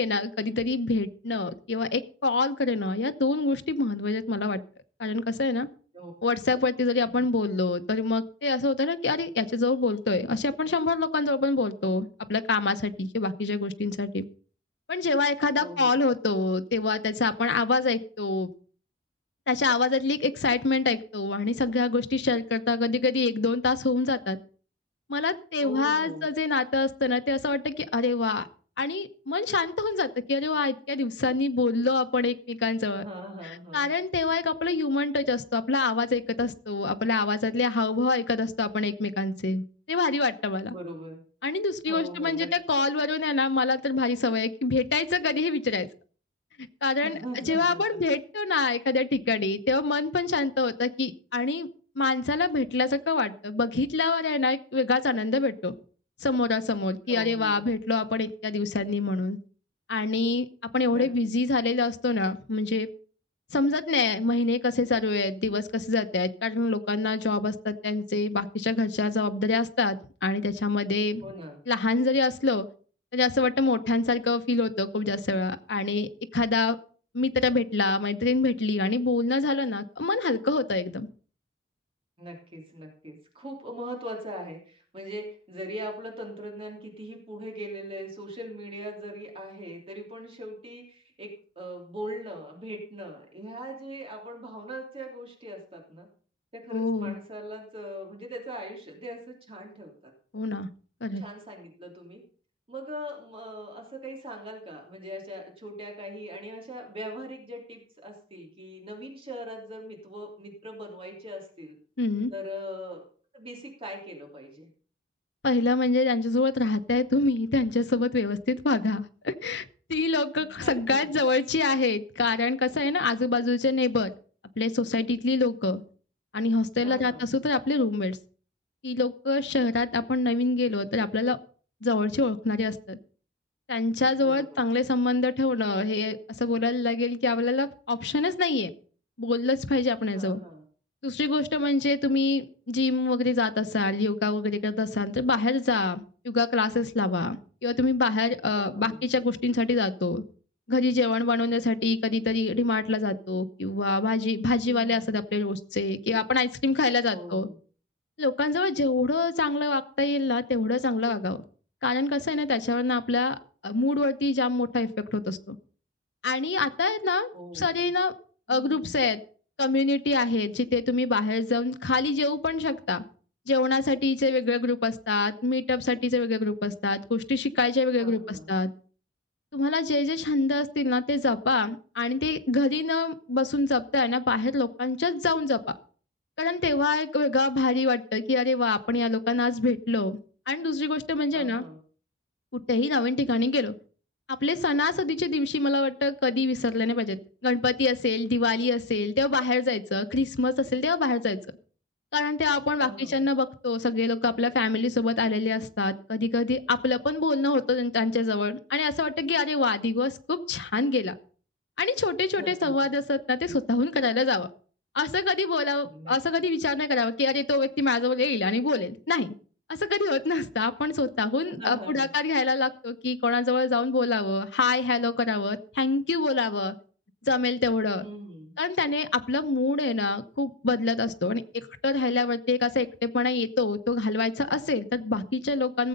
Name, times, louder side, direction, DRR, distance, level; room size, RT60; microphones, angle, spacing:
voice 1, 0.0-4.6 5.0-5.7 6.2-14.2 14.9-18.5 19.5-24.4 25.1-28.5 28.8-33.0 33.7-40.7 41.4-45.9 46.8-47.2 47.5-51.7 52.0-55.7 56.2-59.4 59.9-60.5 60.7-62.9 63.5-71.2 71.7-72.7 73.1-76.8 77.1-81.1 96.7-97.1 100.3-100.7 101.0-101.2 112.0-112.3 115.4-119.6 119.9-124.1 124.6-125.8 126.3-128.2 128.8-131.4 131.8-133.0 133.7-138.7 139.2-140.4 141.0-150.2 150.7-157.5 158.2-161.4 161.8-163.4 163.6-165.6 166.2-167.3 167.5-168.1 168.5-169.2 169.6-173.0 173.5-178.7 179.5-185.6 186.4-190.2 190.5-191.6 192.5-193.7 194.3-201.4 202.1-211.1 211.8-214.5 214.9-219.3 219.7-226.7 227.3-228.1 228.6-235.9, left 3 dB, 80° left, 10 dB, 0.9 m, -25 dB
voice 2, 15.6-15.9 25.6-26.2 32.9-33.9 40.7-41.2 41.9-42.5 47.0-48.0 57.1-57.6 60.9-61.1 71.2-71.6 82.2-96.1 96.5-100.1 101.1-102.2 102.7-111.8 112.3-113.0 113.3-114.7 120.4-121.1 126.8-127.2 134.2-134.6 140.1-140.6 148.5-149.0 154.6-155.1 157.1-157.6 167.3-167.9 168.5-168.9 178.0-178.5 191.3-191.8 202.8-203.2 212.4-212.9 215.9-216.4 221.5-222.1 228.0-228.5, equal, 30° right, 1 dB, 3.2 m, -40 dB
16.5 x 7.6 x 5.4 m, 0.41 s
head